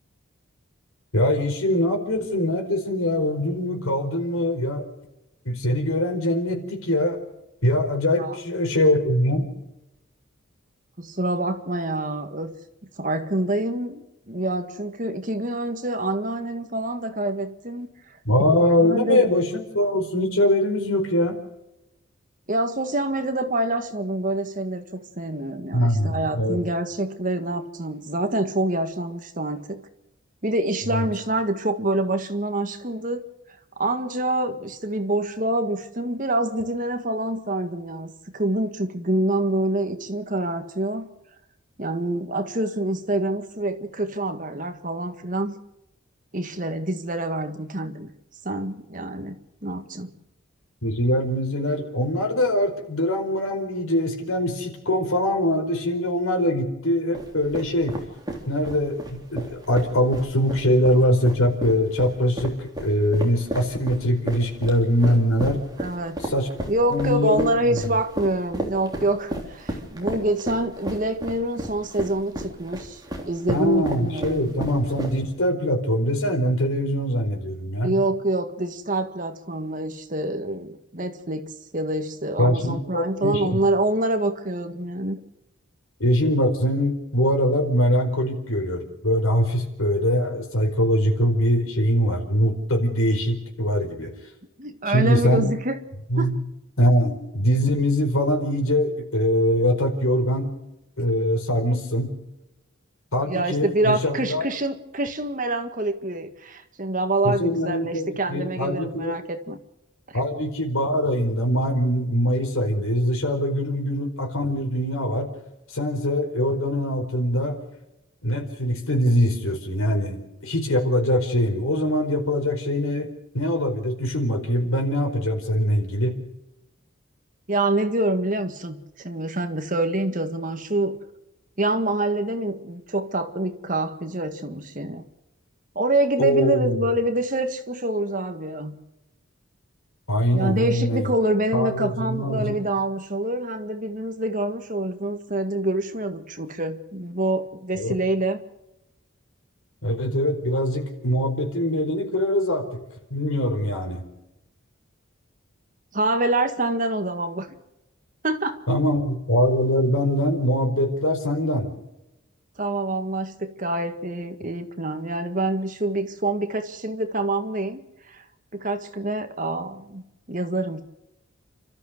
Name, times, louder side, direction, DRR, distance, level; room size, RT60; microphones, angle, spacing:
voice 1, 1.1-4.9 5.4-7.2 7.6-9.5 18.2-21.4 25.7-26.6 30.9-31.1 50.8-58.0 58.5-65.6 66.2-66.5 66.9-67.8 73.5-78.0 82.4-83.6 86.0-94.1 94.9-95.5 96.1-96.3 96.8-100.5 101.0-102.1 103.1-104.4 107.2-109.1 110.1-115.3 115.7-117.6 118.2-126.2 136.2-136.8 140.1-141.1 141.5-142.5 147.8-147.9 149.8-152.7 153.1-154.0 158.7-161.7, equal, 90° left, 4 dB, 4.7 m, -23 dB
voice 2, 11.0-12.5 13.0-14.0 14.3-17.9 18.4-19.2 22.5-29.8 30.4-33.2 33.8-41.1 41.8-45.5 46.3-48.1 48.5-49.4 49.6-50.1 65.8-66.2 66.7-74.6 77.8-85.2 94.6-95.8 96.2-96.3 103.3-109.6 110.1-110.2 127.5-131.0 131.6-135.0 135.8-138.8 140.3-148.4 155.9-157.5 158.2-158.6 162.6-167.8 168.1-168.2 168.5-170.0 170.3-170.8, right 1 dB, 40° right, 7 dB, 1.8 m, -26 dB
sound 1, 57.1-75.4, right 1 dB, 20° right, 3.4 m, -33 dB
30.0 x 13.5 x 6.6 m, 0.91 s
head